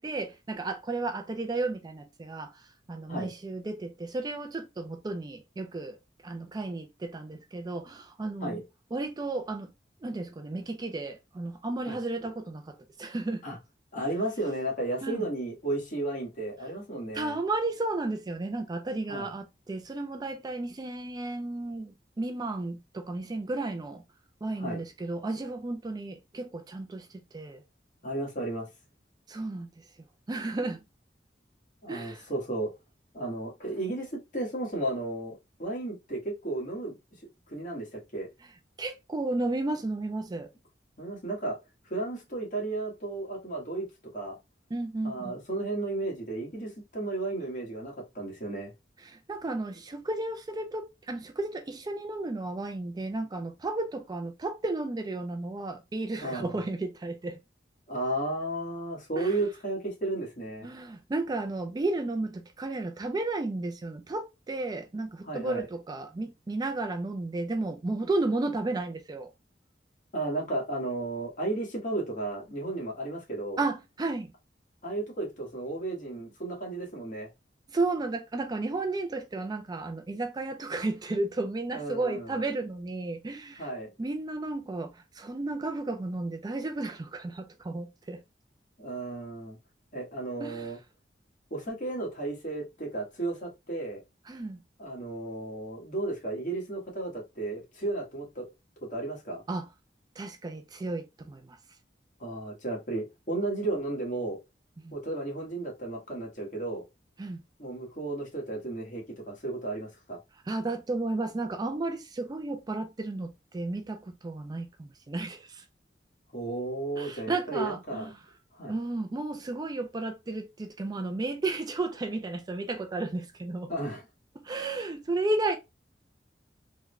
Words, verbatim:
でなんかあこれは当たりだよみたいなやつがあの毎はい。週出てて、それをちょっと元によくあの買いに行ってたんですけど、あのはい。割とあのなんていうんですかね、目利きであのあんまりはい。外れたことなかったです。あ、ありますよね。なんか安いのに美味しいワインってありますもんね。たまにそうなんですよね。なんか当たりはい。があって、それもだいたいにせんえん未満とかにせんえんぐらいのワインなんではい。すけど、味は本当に結構ちゃんとしてて、あります、あります。そうなんですよ。あ、そうそう。あの、えイギリスってそもそもあの、ワインって結構飲むし国なんでしたっけ？結構飲みます、飲みます。飲みます。なんか、フランスとイタリアと、あとまあドイツとか、うんうんうあ、ん。その辺のイメージで、イギリスってあんまりワインのイメージがなかったんですよね。なんかあの食事をすると、あの食事と一緒に飲むのはワインで、なんかあのパブとかあの立って飲んでるようなのはビールが多いあみたいで。あ、ああ、そういう使い分けしてるんですね。なんかあのビール飲むとき彼ら食べないんですよね。立ってなんかフットボールはいはい。とか見、見ながら飲んで、でももうほとんど物食べないんですよ。あ、なんか、あの、アイリッシュパブとか日本にもありますけど、あ、はい。ああいうとこ行くと、その欧米人、そんな感じですもんね。そうなんだ。なんか日本人としてはなんかあの居酒屋とか行ってるとみんなうすごい食べん。るのに、はい。みんななんかそんなガブガブ飲んで大丈夫なのかなとか思って。うん。え、あの、お酒への耐性っていうか、強さって、あの、どうですか？イギリスの方々って強いなと思ったことありますか？あ、確かに強いと思います。ああー、じゃあやっぱり、同じ量飲んでも、もう例えば日本人だったら真っ赤になっちゃうけど、うん、もう向こうの人だったら全然平気とか、そういうことありますか？あ、だと思います。なんかあんまりすごい酔っ払ってるのって見たことはないかもしれないです。おー、じゃあやっぱりなんなんか、か、はい。うん、もうすごい酔っ払ってるっていう時はもうあの酩酊状態みたいな人見たことあるんですけど、あ、それ以外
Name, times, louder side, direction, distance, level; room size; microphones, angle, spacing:
voice 1, 0.0-8.6 8.9-9.7 10.0-13.4 14.0-14.1 15.0-15.3 17.1-24.0 24.4-27.6 29.3-29.9 30.3-30.8 31.9-32.3 38.8-40.5 44.7-45.4 49.0-57.4 59.2-59.4 60.6-69.3 73.6-74.3 77.7-83.7 84.0-88.2 90.4-90.8 94.3-94.6 99.5-99.7 100.2-101.6 104.8-105.0 107.2-107.4 110.4-115.6 117.0-118.2 118.7-123.7 124.4-125.6, right 2 dB, 25° right, 0.3 m, -33 dB
voice 2, 13.9-17.4 19.1-19.3 24.6-24.8 28.0-28.7 31.8-32.7 33.1-36.9 37.5-38.3 41.0-41.6 41.8-43.9 44.1-44.4 45.0-48.7 56.2-56.6 57.9-60.7 65.2-65.6 70.1-73.6 74.8-77.3 81.7-82.3 83.6-83.9 88.8-89.6 89.9-90.8 91.5-94.0 94.8-98.5 98.8-99.4 102.2-104.4 104.9-106.8 107.6-110.2 116.3-118.1 118.5-118.7 123.7-124.0, right 2 dB, 45° left, 1.3 m, -34 dB
3.5 x 2.1 x 3.2 m
head